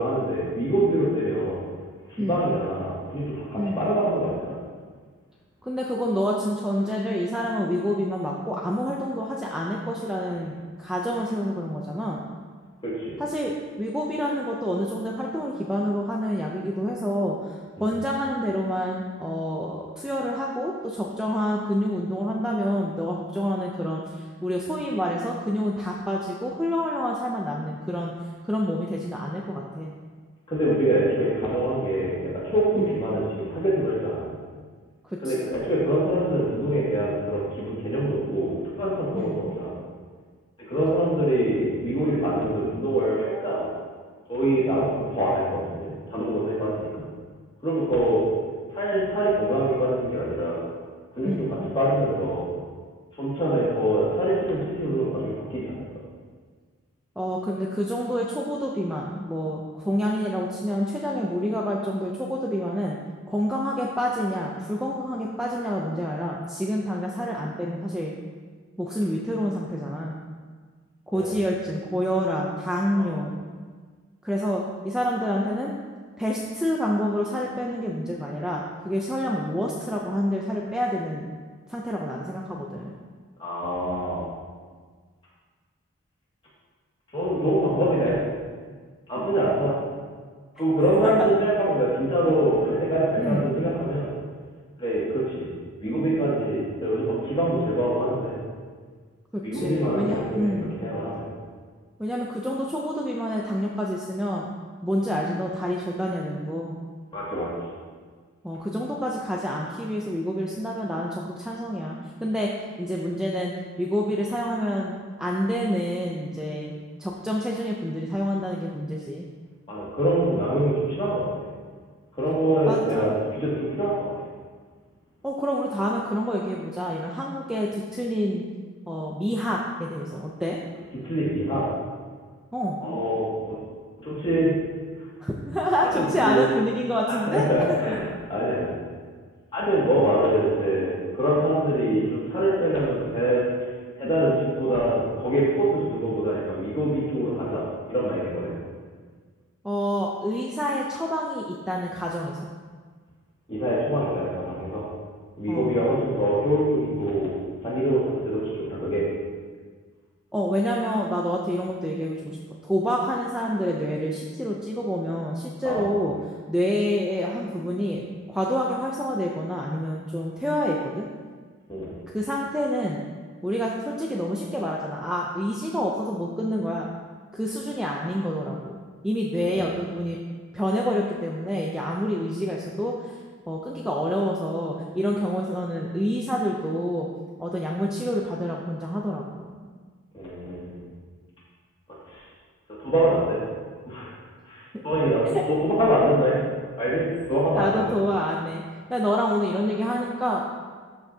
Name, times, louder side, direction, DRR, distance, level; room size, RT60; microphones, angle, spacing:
voice 1, 0.0-1.6 2.1-4.4 12.8-13.2 17.8-17.9 30.5-34.3 35.2-39.7 40.7-43.7 44.3-47.1 47.6-48.3 48.7-50.6 51.2-51.5 51.7-52.5 53.2-55.9 71.1-71.3 72.9-73.1 83.4-84.3 87.1-88.2 89.1-89.7 90.6-94.1 94.8-95.5 95.8-98.4 99.4-100.5 100.8-101.3 107.1-107.5 119.7-121.3 122.2-124.1 131.0-131.7 132.8-133.6 134.0-134.5 135.9-136.4 137.3-138.9 139.5-143.5 144.0-148.5 153.5-154.9 155.4-157.3 157.6-159.1 165.6-165.8 171.7-171.9 179.4-179.6 190.1-190.8 192.8-193.4 193.9-194.1 194.5-196.4 196.8-197.9, right 1 dB, 25° left, -7 dB, 2.1 m, -24 dB
voice 2, 3.6-3.9 5.6-12.2 13.2-28.1 28.4-29.9 32.7-32.9 35.0-35.3 39.1-39.4 51.2-51.5 57.2-63.0 63.3-68.1 68.8-70.2 71.1-73.3 74.2-75.7 76.2-81.3 81.7-82.9 91.0-91.1 93.2-93.5 99.5-100.8 102.0-104.5 104.8-106.8 108.4-112.5 112.8-119.2 122.7-123.2 125.2-128.4 128.9-130.6 132.5-132.8 135.2-138.0 149.6-152.4 155.5-155.9 160.3-162.4 162.6-168.0 168.3-171.1 172.1-173.0 173.4-176.9 177.3-178.8 179.0-180.2 180.5-183.2 183.5-187.1 187.4-189.6 194.7-194.8 195.3-195.4 197.5-198.6 198.9-200.4, equal, 5° right, -3 dB, 0.5 m, -27 dB
13.0 x 5.7 x 2.8 m, 1.5 s
head